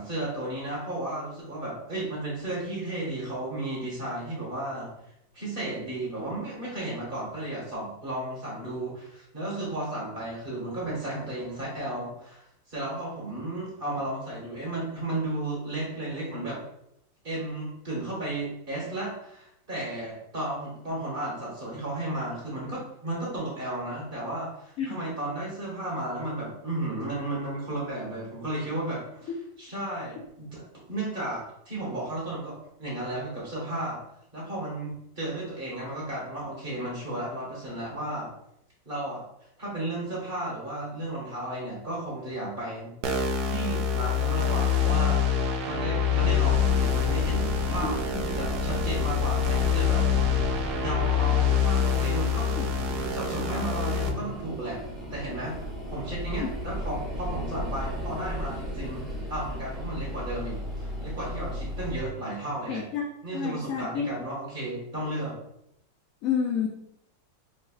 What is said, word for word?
เสื้อตัวนี้นะเพราะว่ารู้สึกว่าแบบเอ้ยมันเป็นเสื้อที่เท่ดีเขามีดีไซน์ที่แบบว่าพิเศษดีแบบว่าไม่ไม่เคยเห็นมาก่อนก็เลยอยากสอบลองสั่งดูแล้วก็คือพอสั่งไปคือมันก็เป็นไซส์ตัวเองไซส์ L เสร็จแล้วพอผมเอามาลองใส่ดูเอ๊ะมันมันดูเล็กเลยเล็กเหมือนแบบ M กึ่งเข้าไป S แล้วแต่ตอนตอนผมอ่านสัดส่วนที่เขาให้มาคือมันก็มันก็ตรงกับ L นะแต่ว่าทำไมตอนได้เสื้อผ้ามาแล้วมันแบบอืมมันมันมันคนละแบบเลยผมก็เลยคิดว่าแบบใช่เนื่องจากที่ผมบอกข้างต้นก็อย่างนั้นแล้วกับเสื้อผ้าแล้วพอมันเจอด้วยตัวเองนะมันก็กลายเป็นว่าโอเคมันชัวร์แล้วร้อยเปอร์เซ็นต์แล้วว่าเราถ้าเป็นเรื่องเสื้อผ้าหรือว่าเรื่องรองเท้าอะไรเนี่ยก็คงจะอยากไปที่ร้านมากกว่าเพราะว่ามันได้มันได้ลองมันได้เห็นภาพแบบชัดเจนมากกว่าแค่จะแบบเงาเอามาอะไรมันก็สับสนไปมาอะไรมันก็ถูกแหละแต่เห็นไหมผมเช็คอย่างเงี้ยแล้วพอพอผมสั่งไปพอได้มาจริงๆอ้าวมันกลายเป็นว่ามันเล็กกว่าเดิมอีกเล็กกว่าที่เราคิดตั้งเยอะหลายเท่าเลยนี่คือประสบการณ์ในการว่าโอเคต้องเลือกอืม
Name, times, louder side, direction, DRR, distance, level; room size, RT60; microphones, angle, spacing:
voice 1, 0.0-4.9 5.3-16.6 17.2-29.3 29.6-34.0 34.3-38.3 38.8-39.2 39.6-42.9 43.4-45.2 45.6-48.0 48.3-50.1 50.8-52.5 52.9-54.8 55.1-62.8 63.2-65.4, right 1 dB, 35° right, -5 dB, 1.1 m, -34 dB
sound 1, 43.0-54.1, left 7 dB, 70° right, 1.0 m, -25 dB
sound 2, 46.2-62.0, equal, ahead, 0.5 m, -35 dB
voice 2, 47.8-48.3 52.5-52.7 56.4-56.5 62.7-63.1 63.3-64.1 66.2-66.7, left 7 dB, 85° left, 0 dB, 0.7 m, -29 dB
4.1 x 3.5 x 2.3 m, 0.78 s
omnidirectional pair, 2.0 m